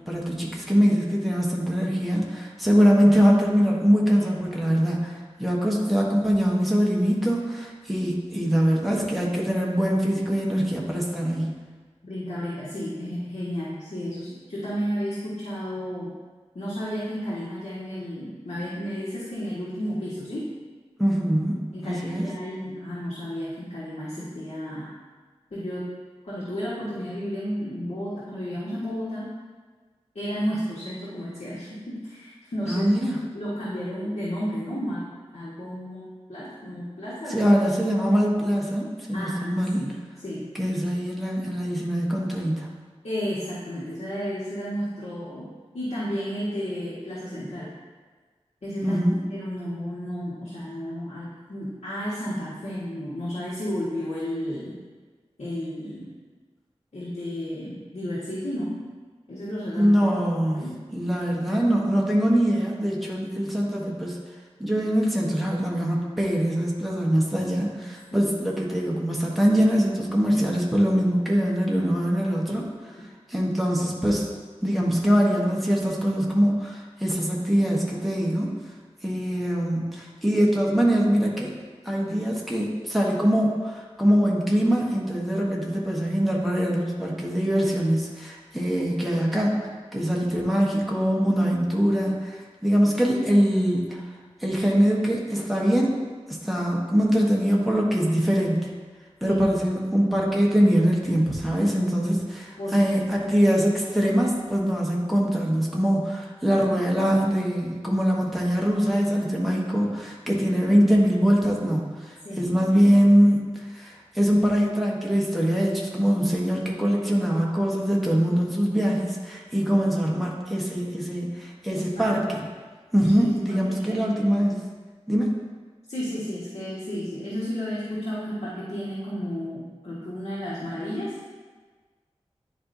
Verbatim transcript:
Para tu chicas que me dices que tienes bastante energía, seguramente va a terminar muy cansado porque la verdad, yo he acompañado a mi sobrinito y, y la verdad es que hay que tener buen físico y energía para estar ahí. Británica, sí, genial, sí, eso. Yo también había escuchado, no sabía que en Calima ya en el, me, me dices que en el último piso, ¿sí? Uh-huh. En Calima ya en, ah, no sabía que en Calima existía, pues yo cuando tuve la oportunidad de vivir en Bogotá, cuando vivíamos en Bogotá, era nuestro centro comercial. No sé, ah, lo cambiaron de nombre, ¿no? Ma, algo plaza, como plaza. Sí, ahora se llama Malplaza, si no estoy mal, sí. Que es ahí en la, en la diecinueve con treinta. Exactamente, ese era, ese era nuestro. Y también el de Plaza Central. Ese también uh-huh. Era no, no, o sea, no, a, a Santa Fe, no, no sabes si volvió el, el, el de Diversity, ¿no? No, la verdad no, no tengo ni idea. De hecho, el, el Santa Fe, pues yo en el centro, la verdad, me da una pereza desplazarme hasta allá. Pues lo que te digo, como está tan lleno de centros comerciales, pues lo mismo que veo en el uno, veo en el otro. Entonces, pues digamos que varían ciertas cosas como esas actividades que te digo. Eh, y de todas maneras, mira que hay días que sale como, como buen clima, entonces de repente te puedes agendar para ir a los parques de diversiones. Eh, que hay acá, que es Salitre Mágico, Mundo Aventura. Digamos que el, el, el género que está bien, está como entretenido por lo que es diferente, pero parece un parque detenido en el tiempo, ¿sabes? Entonces, eh, actividades extremas, pues no vas a encontrar, no es como la rueda, la, de, como la montaña rusa de Salitre Mágico, que tiene veinte mil vueltas, no. Sí. Es más bien. Es un paraje tranquilo, la historia de hecho es como un señor que coleccionaba cosas de todo el mundo en sus viajes y comenzó a armar ese, ese, ese parque. Uh-huh. Digamos que la última vez, dime. Sí, sí, sí, es que, sí, sí, eso sí lo he escuchado, que el parque tiene como, creo que una de las maravillas.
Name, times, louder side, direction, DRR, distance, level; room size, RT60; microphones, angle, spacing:
voice 1, 0.1-11.5 21.0-22.3 32.7-33.2 37.3-39.8 40.6-42.7 48.8-49.2 59.7-64.2 64.6-72.9 73.3-74.3 74.6-78.5 79.0-81.5 81.8-89.6 89.9-94.0 94.4-96.0 96.3-98.7 99.2-122.4 122.9-124.6 125.1-125.4, equal, ahead, -3 dB, 1.1 m, -23 dB
voice 2, 12.0-16.1 16.5-20.5 21.7-24.9 25.5-25.9 26.2-29.3 30.1-33.0 33.3-35.0 35.3-37.5 39.1-40.4 43.0-47.7 48.6-49.0 49.3-54.7 55.4-56.1 56.9-58.8 59.3-60.0 60.6-60.8 68.1-68.3 99.2-99.4 102.6-103.1 112.2-112.5 121.7-122.1 123.2-124.0 125.9-131.1, equal, 70° left, -9 dB, 1.5 m, -32 dB
10.0 x 4.3 x 2.7 m, 1.4 s
wide cardioid pair, 70°, 11 cm